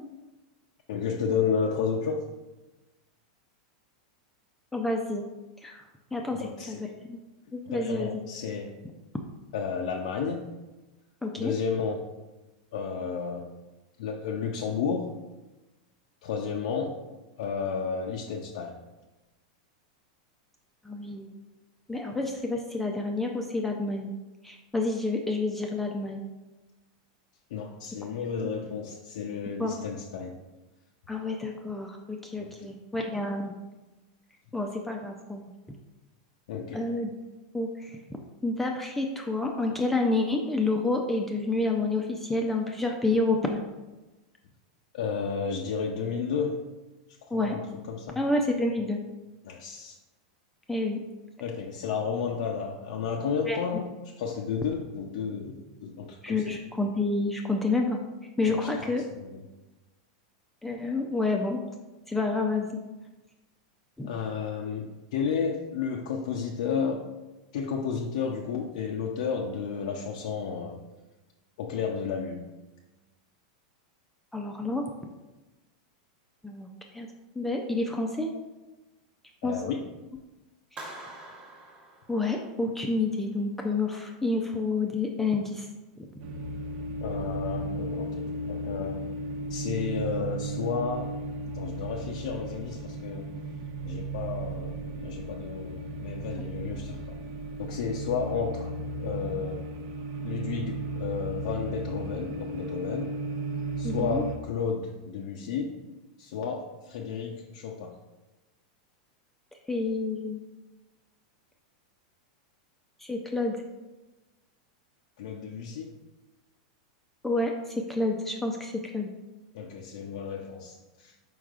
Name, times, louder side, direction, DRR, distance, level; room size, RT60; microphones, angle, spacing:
voice 1, 0.9-2.3 6.3-6.9 7.7-8.8 9.5-10.5 11.4-12.1 12.7-13.5 14.0-15.2 16.2-17.0 17.4-18.8 27.5-30.4 32.4-32.7 36.5-36.9 44.9-46.6 47.2-47.6 47.9-48.2 49.4-50.0 51.4-56.5 58.5-58.9 59.3-59.5 64.1-67.1 67.5-70.8 71.6-72.5 79.4-79.8 87.0-89.1 89.5-91.2 91.5-93.3 93.8-97.2 97.6-99.6 100.2-103.1 103.8-105.8 106.2-108.0 115.2-115.9 119.5-121.1, left 6 dB, 70° left, 1 dB, 0.4 m, -32 dB
voice 2, 4.7-5.3 5.6-5.9 6.1-6.8 7.1-7.2 7.5-8.2 11.2-11.5 20.8-21.3 21.9-24.1 24.4-26.3 29.6-29.8 31.1-33.5 34.5-35.5 36.7-37.1 37.5-38.0 38.4-43.7 47.3-47.6 48.2-49.0 50.7-51.0 53.5-53.6 56.2-58.0 58.4-59.0 60.6-61.6 62.1-62.7 64.0-64.1 74.3-74.8 76.4-76.7 76.9-77.1 77.3-78.3 79.4-79.5 80.7-80.9 82.1-85.7 86.0-86.1 103.8-104.2 109.7-110.4 113.0-113.6 117.2-119.1, left 2 dB, 5° left, 1 dB, 0.4 m, -29 dB
Clapping, 80.8-82.6, right 2 dB, 25° right, 0.9 m, -45 dB
sound 1, 86.2-104.4, right 2 dB, 50° right, 0.5 m, -35 dB
4.7 x 4.5 x 2.4 m, 1.1 s
supercardioid pair, 130°, 4 cm